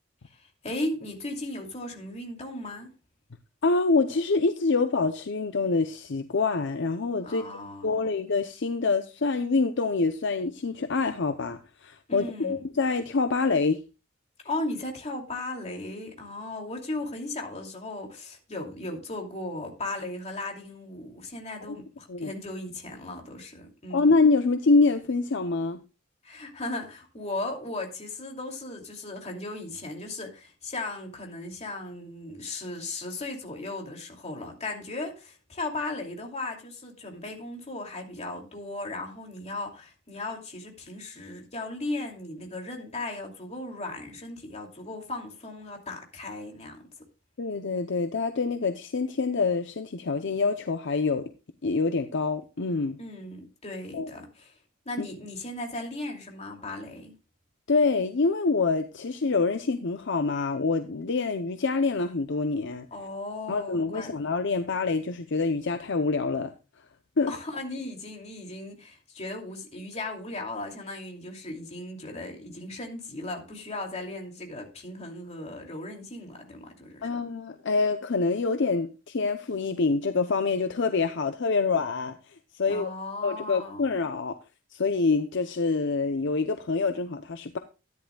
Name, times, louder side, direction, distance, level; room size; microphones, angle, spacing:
voice 1, 0.3-2.9 7.2-8.1 12.1-12.6 14.4-24.1 26.2-46.9 53.0-54.6 54.8-57.1 62.9-64.3 67.3-77.1 82.7-84.1, left 2 dB, 35° left, 2.7 m, -37 dB
voice 2, 3.6-7.4 7.8-13.8 21.7-21.8 22.1-22.3 23.9-25.8 47.4-51.2 51.6-53.0 53.9-54.1 57.7-62.9 63.5-66.5 67.2-67.3 77.0-82.9 83.2-84.3 84.7-87.6, left 4 dB, 60° left, 0.7 m, -26 dB
13.5 x 10.5 x 2.3 m
head